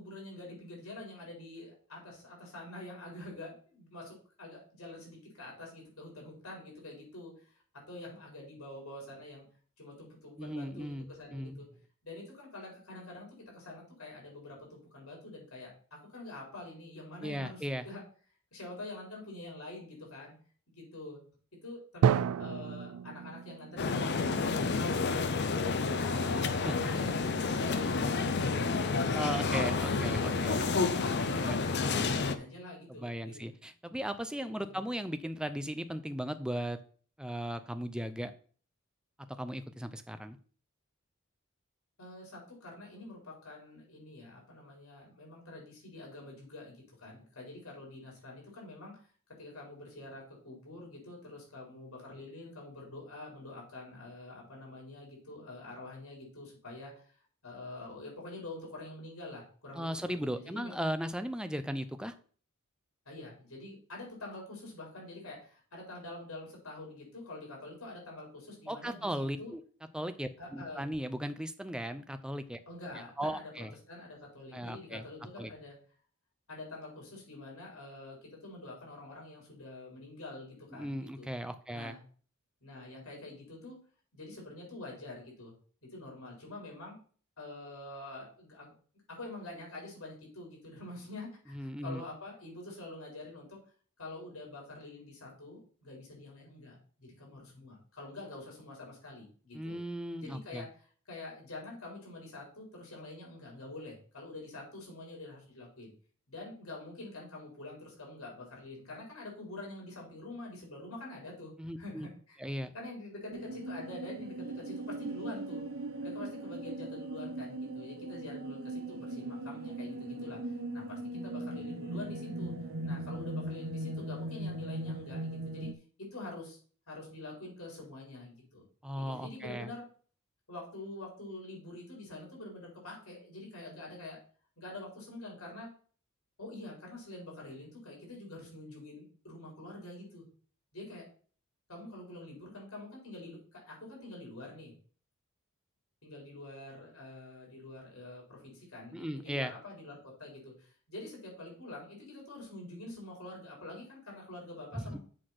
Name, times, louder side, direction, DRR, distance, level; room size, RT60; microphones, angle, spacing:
voice 1, 0.0-9.4 9.8-11.7 12.0-18.0 18.5-20.3 20.7-21.2 21.6-25.1 25.4-26.4 26.7-27.1 27.5-30.6 31.3-33.4 34.4-34.9 42.0-49.0 49.4-57.1 57.4-60.7 63.0-69.5 70.4-70.8 72.7-75.8 76.5-81.3 81.7-82.0 82.6-83.8 84.1-85.5 85.9-86.9 87.4-88.7 89.1-93.6 94.0-99.8 100.2-100.7 101.1-105.9 106.3-112.4 112.7-115.6 116.0-122.5 122.8-125.7 126.0-126.6 126.9-128.6 129.0-129.8 130.5-134.2 134.6-135.7 136.4-140.2 140.7-141.1 141.7-144.7 146.0-155.0, left 2 dB, 80° left, -1 dB, 4.5 m, -46 dB
voice 2, 10.4-11.6 17.2-17.9 26.3-26.9 29.1-30.6 31.4-31.6 31.9-32.2 33.0-36.8 37.2-38.3 39.4-40.4 59.7-62.1 68.7-69.6 69.9-72.6 73.2-73.7 74.5-75.0 75.4-75.5 80.7-82.0 91.5-92.0 99.5-100.7 111.6-112.1 112.4-112.7 128.8-129.7 148.9-149.5 154.7-155.0, equal, 5° right, 10 dB, 0.5 m, -37 dB
Drum, 22.0-25.7, right 8 dB, 85° right, 0.3 m, -32 dB
sound 1, 23.8-32.4, left 4 dB, 50° left, 0.6 m, -30 dB
sound 2, 113.3-125.7, right 1 dB, 65° right, 0.8 m, -39 dB
7.7 x 4.1 x 5.9 m, 0.43 s
head